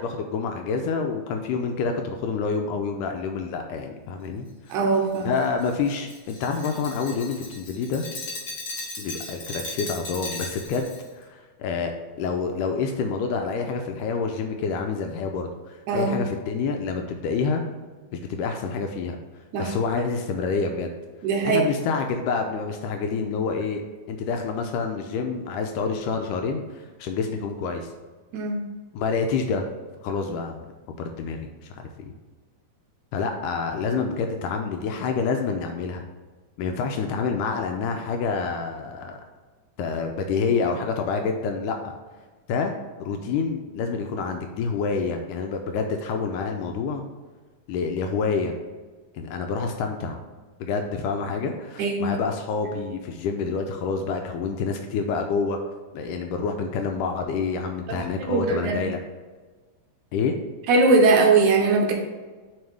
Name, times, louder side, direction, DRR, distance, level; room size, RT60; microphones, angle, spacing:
voice 1, 0.0-4.5 5.2-8.0 9.0-10.9 11.2-11.9 12.2-17.6 18.1-19.2 19.6-20.9 21.4-23.8 24.1-27.9 28.9-29.6 30.0-31.5 31.8-32.1 33.1-36.0 36.6-39.2 39.8-41.9 42.5-42.7 43.0-47.0 47.7-48.6 49.2-50.2 50.6-55.6 55.9-59.0 60.1-60.4, left 5 dB, 80° left, 4 dB, 2.0 m, -27 dB
Glass, 4.7-11.0, left 2 dB, 50° left, 1.6 m, -37 dB
voice 2, 4.7-5.3 15.9-16.2 19.5-19.7 21.2-21.7 28.3-28.6 51.8-52.1 57.9-58.8 60.7-61.9, right 3 dB, 75° right, 1 dB, 2.0 m, -20 dB
8.1 x 4.3 x 3.3 m, 1.4 s
omnidirectional pair, 3.9 m